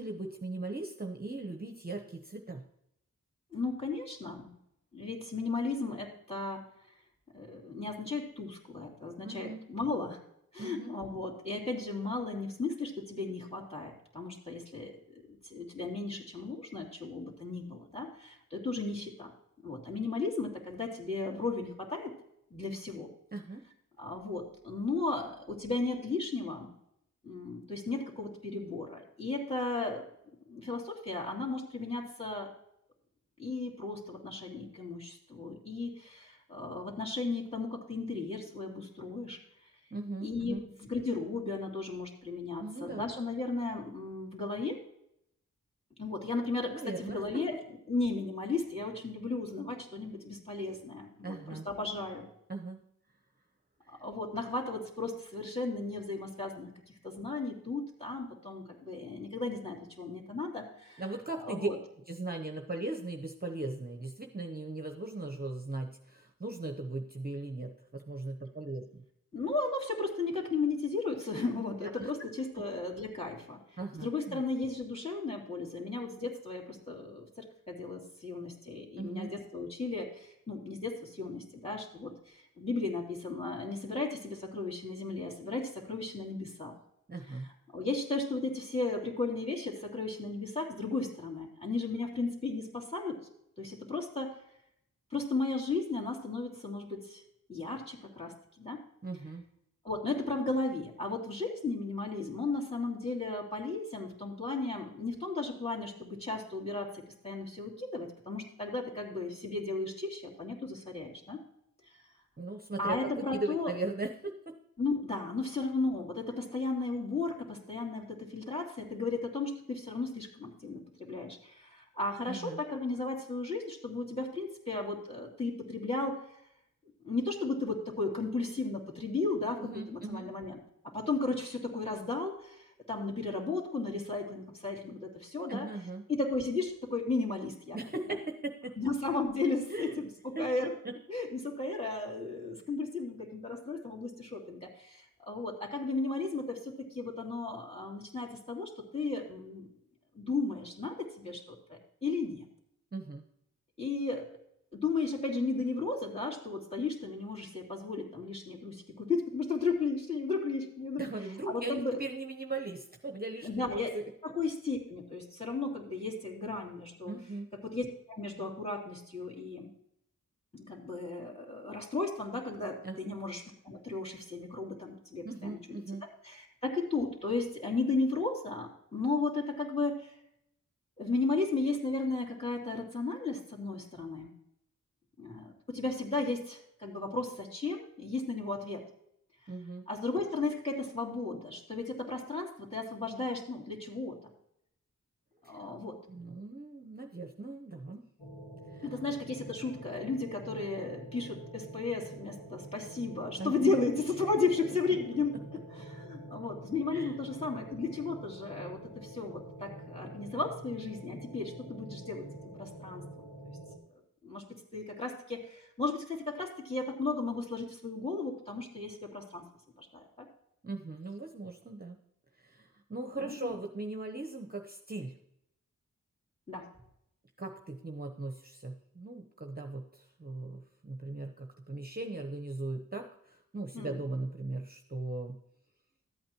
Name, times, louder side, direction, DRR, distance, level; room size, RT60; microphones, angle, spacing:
voice 1, 0.0-2.6 9.2-9.6 10.6-10.9 23.3-23.6 39.9-40.6 42.6-43.1 46.7-47.4 51.2-51.7 52.5-52.8 61.0-61.7 62.1-69.0 71.8-72.3 73.8-74.4 79.0-79.3 87.1-87.5 99.0-99.5 112.4-114.5 122.3-122.6 129.6-130.3 135.5-136.0 137.7-138.8 139.7-140.0 140.3-140.5 140.8-140.9 152.9-153.3 161.0-163.5 163.7-164.0 167.1-167.5 172.8-173.2 175.2-176.0 189.5-189.9 195.4-195.6 196.1-198.0 198.7-198.9 203.4-203.7 206.9-207.2 220.6-222.0 222.4-225.1 227.4-235.4, right 2 dB, 30° right, 4 dB, 0.9 m, -39 dB
voice 2, 3.5-4.5 4.9-6.6 7.3-10.2 10.5-14.9 15.3-19.3 19.6-22.1 22.5-23.1 24.0-26.7 27.2-30.0 30.5-32.5 33.4-39.4 40.2-40.6 40.9-44.8 46.0-47.5 47.9-52.3 53.9-56.7 57.0-61.0 61.4-61.7 69.3-73.6 73.9-86.7 87.7-93.2 93.6-94.3 95.1-97.2 97.5-98.8 99.8-111.4 112.8-113.7 114.8-126.2 127.0-130.6 130.8-135.7 136.1-137.8 138.8-140.7 141.1-149.7 150.1-152.5 153.8-154.2 154.7-161.0 161.5-162.0 163.4-163.9 164.2-167.1 167.6-169.7 170.5-175.6 176.2-180.1 181.0-184.3 185.2-188.8 189.9-194.2 195.4-196.0 198.8-205.3 205.9-212.3 212.6-213.3 214.2-219.4 219.8-220.3 223.2-223.5 226.5-226.6 233.7-234.0, left 3 dB, 20° left, 0 dB, 2.9 m, -35 dB
sound 1, 198.2-213.8, right 1 dB, 70° left, 2.0 m, -47 dB
14.0 x 8.5 x 3.0 m, 0.74 s
wide cardioid pair, 60°, 34 cm